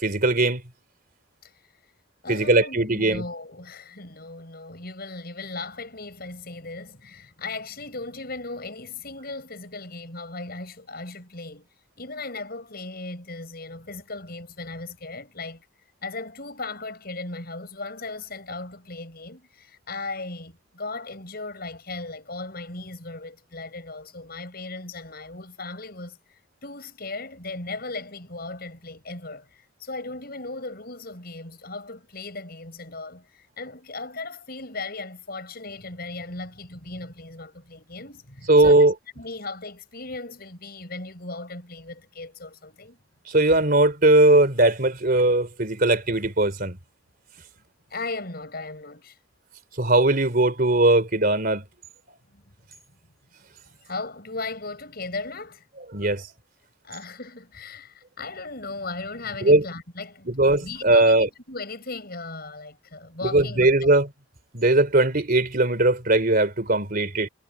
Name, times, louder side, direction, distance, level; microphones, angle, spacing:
voice 1, 0.0-0.6 2.3-3.3 38.5-38.9 43.3-46.8 49.8-51.6 55.9-56.3 59.4-59.6 60.3-61.3 63.2-64.1 64.5-67.3, right 2 dB, 45° right, 3.5 m, -19 dB
voice 2, 2.2-11.7 12.0-15.6 16.0-38.9 39.2-43.0 47.9-49.2 52.3-52.4 53.8-55.7 56.2-56.3 56.8-60.3 60.6-63.9, left 3 dB, 50° left, 7.7 m, -37 dB
head